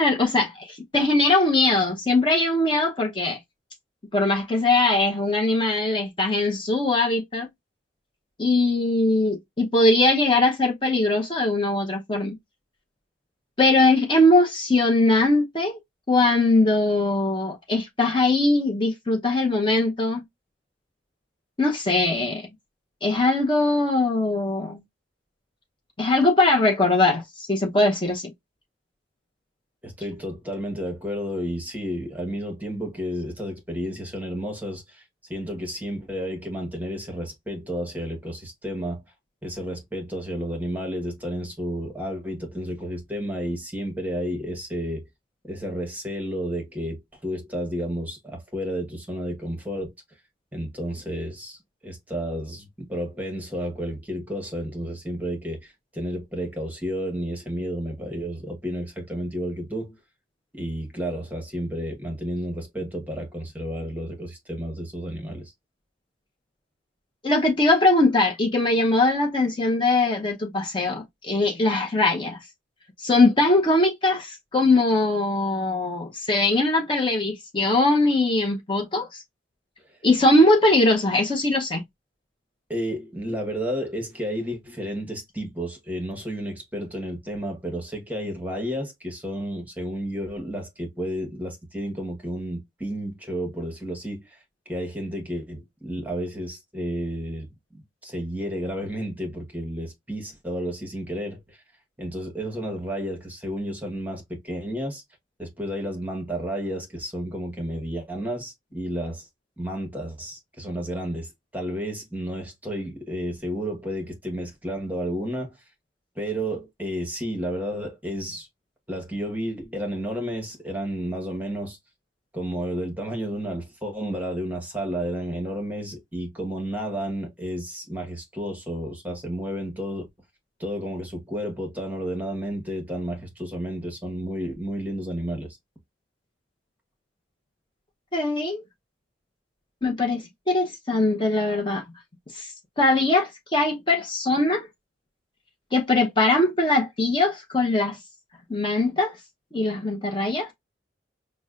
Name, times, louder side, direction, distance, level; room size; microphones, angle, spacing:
voice 1, 0.0-3.4 4.1-7.5 8.4-12.3 13.6-15.8 16.1-20.2 21.6-22.5 23.0-24.8 26.0-28.3 67.2-72.4 73.0-79.2 80.0-81.8 138.1-138.6 139.8-141.8 142.3-144.7 145.7-148.0 148.5-149.1 149.5-150.5, left 2 dB, 25° left, 0.7 m, -21 dB
voice 2, 29.8-35.0 35.3-39.0 39.4-45.1 45.4-49.9 50.5-51.6 51.8-60.0 60.5-65.5 82.7-94.4 94.7-101.6 102.0-105.0 105.4-109.2 109.6-115.6 116.2-118.5 118.9-121.8 122.3-130.1 130.6-135.6, equal, 10° right, 1.1 m, -31 dB
5.9 x 2.1 x 2.4 m
head